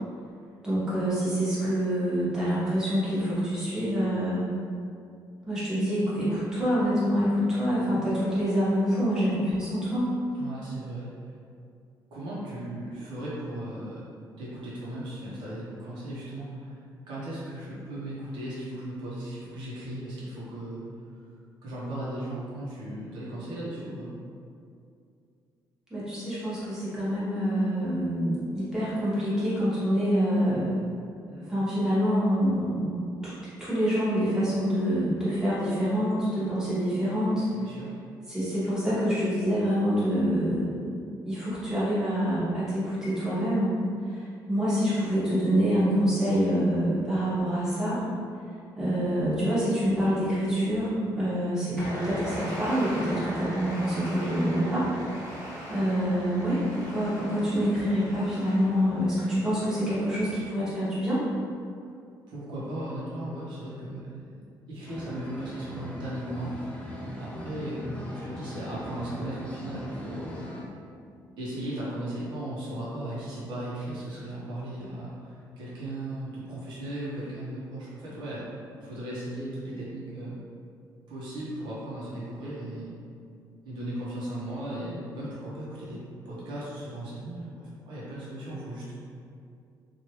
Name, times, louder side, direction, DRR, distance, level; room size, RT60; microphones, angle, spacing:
voice 1, 0.6-4.4 5.5-10.1 25.9-30.8 31.3-32.9 33.2-33.3 33.6-37.5 38.3-41.0 41.2-43.7 44.1-48.0 48.8-54.8 55.7-61.2, equal, 10° right, -11 dB, 1.1 m, -26 dB
voice 2, 10.3-11.1 12.1-14.0 14.4-20.9 21.6-24.1 37.5-38.0 62.3-64.2 64.7-70.4 71.4-78.4 78.8-80.4 81.1-82.9 83.6-88.9, right 1 dB, 80° right, -8 dB, 1.0 m, -37 dB
sound 1, 51.8-60.4, equal, 45° right, 1.3 m, -39 dB
sound 2, 64.9-70.6, equal, 15° left, 0.5 m, -40 dB
3.1 x 2.6 x 2.9 m, 2.4 s
cardioid pair, 140°, 8 cm